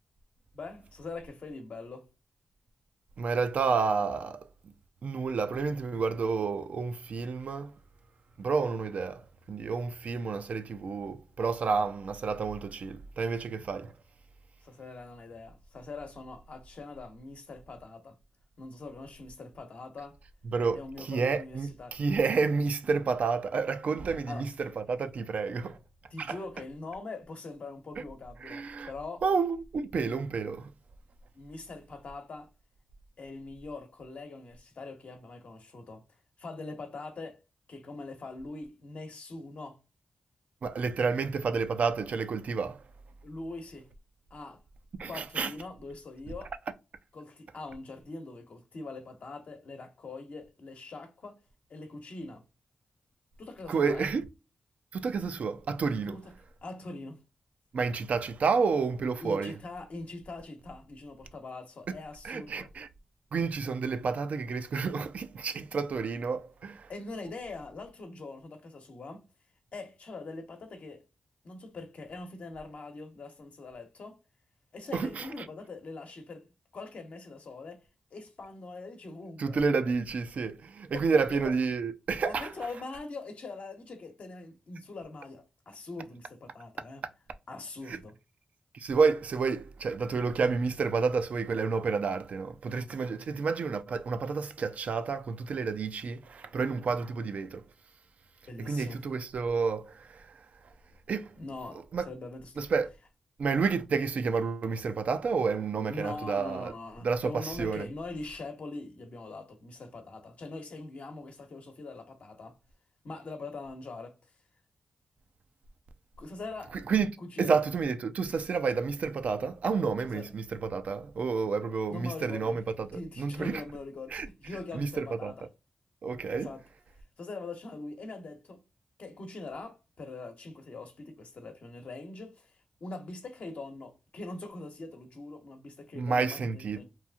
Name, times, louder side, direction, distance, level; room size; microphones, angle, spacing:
voice 1, 0.5-2.1 14.6-18.2 18.6-20.2 20.7-22.0 24.3-24.5 26.1-29.2 31.3-32.5 33.2-36.0 36.4-37.4 37.7-39.8 43.2-43.9 44.3-44.6 45.0-46.5 47.1-51.4 51.7-52.4 53.4-54.1 56.1-56.3 56.6-57.2 59.2-62.7 66.9-69.3 69.7-71.0 71.4-74.2 74.7-76.5 76.7-77.8 78.1-79.6 80.9-81.5 82.2-87.0 87.5-88.1 98.5-99.0 101.4-102.7 105.9-112.5 113.0-114.1 116.2-116.8 117.2-117.6 120.1-120.3 121.9-122.6 122.9-125.4 126.3-126.6 127.2-128.6 129.0-132.5 132.8-136.8, left 3 dB, 65° left, 0.9 m, -42 dB
voice 2, 3.2-4.7 5.0-7.7 8.4-9.2 9.5-13.9 20.4-25.8 26.2-26.4 28.0-28.1 28.4-28.9 29.2-30.7 40.6-42.8 45.0-45.5 53.7-54.2 54.9-56.2 57.7-59.6 62.2-62.9 63.3-66.9 74.9-75.5 79.4-82.5 87.9-88.0 88.7-97.6 98.6-100.3 101.1-101.3 101.9-102.1 102.6-102.9 103.4-106.7 107.0-107.9 116.9-117.1 117.4-122.9 123.2-123.6 124.1-124.3 124.7-125.3 126.0-126.5 136.0-136.8, right 5 dB, 70° right, 0.4 m, -30 dB
3.0 x 2.4 x 2.2 m
cardioid pair, 45°, 3 cm